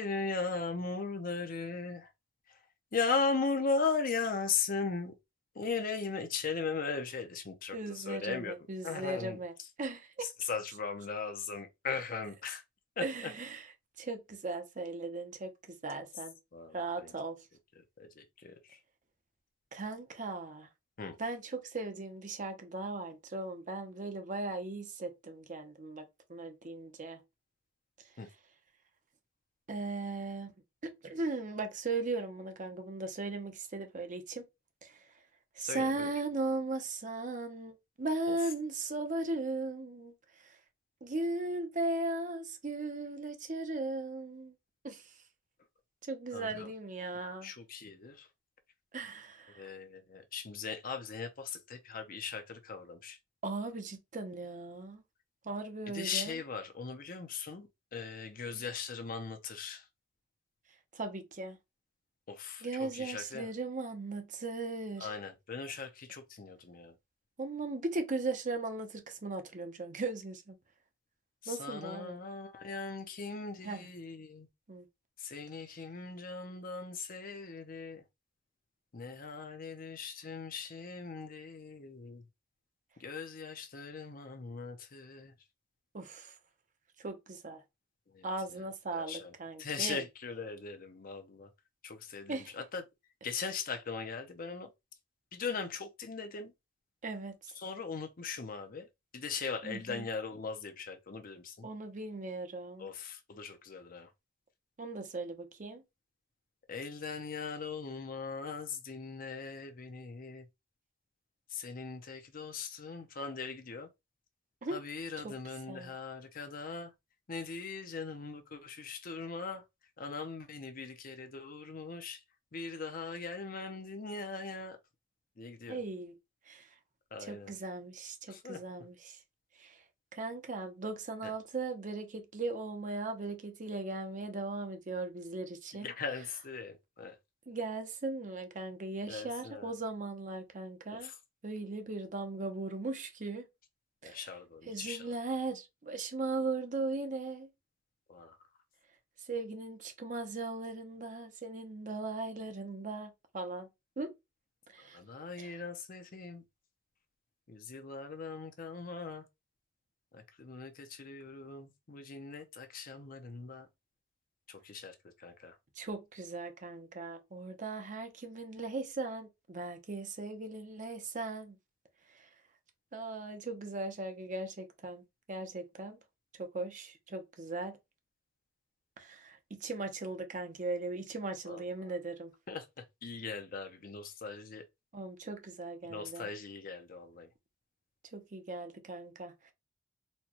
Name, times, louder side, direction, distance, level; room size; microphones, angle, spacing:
voice 1, 0.0-2.1 2.9-5.1 5.6-8.5 8.8-9.4 10.5-12.6 13.0-13.1 16.5-17.1 18.0-18.5 21.0-21.2 28.2-28.3 35.6-36.1 38.3-38.4 46.3-46.7 47.4-48.3 49.6-53.2 55.9-57.7 57.9-59.8 62.3-62.7 62.9-63.5 65.0-66.9 71.4-74.5 75.2-78.0 78.9-82.2 83.0-85.3 88.1-88.3 88.9-89.3 89.6-91.5 91.8-92.4 92.7-92.8 93.2-94.7 95.3-96.5 97.6-98.9 99.1-101.7 102.8-104.1 106.7-110.4 111.5-113.9 114.7-116.9 117.3-119.6 120.0-122.2 122.5-124.8 125.4-125.8 127.1-127.5 128.3-128.6 135.8-137.1 139.1-139.7 141.0-141.1 144.0-145.1 148.1-148.4 154.9-156.4 157.5-159.2 160.1-163.7 164.5-164.9 165.2-165.5 181.5-181.9 182.5-182.6 183.0-184.6 185.9-187.3, left 4 dB, 50° left, 0.6 m, -38 dB
voice 2, 7.7-10.3 13.0-16.4 16.7-17.4 19.7-20.7 21.2-27.2 29.7-30.5 30.8-34.5 34.8-35.1 35.6-40.6 41.0-44.5 44.8-45.1 46.1-47.5 48.9-49.7 53.4-55.0 55.4-56.4 58.4-58.7 60.9-61.6 62.6-65.2 67.4-70.6 71.5-72.2 73.6-73.9 74.7-74.9 85.9-86.4 87.0-87.6 88.2-90.0 92.3-92.6 97.0-97.3 99.6-100.1 101.6-102.9 104.8-105.8 114.6-114.8 115.2-115.4 115.7-115.9 125.7-126.2 126.5-126.7 127.2-129.2 129.6-129.8 130.1-135.9 137.5-141.1 141.4-143.5 144.0-144.4 144.6-147.5 149.2-153.7 154.0-154.1 154.7-155.0 155.4-155.6 165.8-171.6 172.1-172.3 172.9-175.0 175.3-176.0 176.4-177.8 179.0-182.3 184.9-186.3 188.1-189.5, right 3 dB, 40° right, 0.7 m, -38 dB
4.2 x 2.2 x 2.9 m
head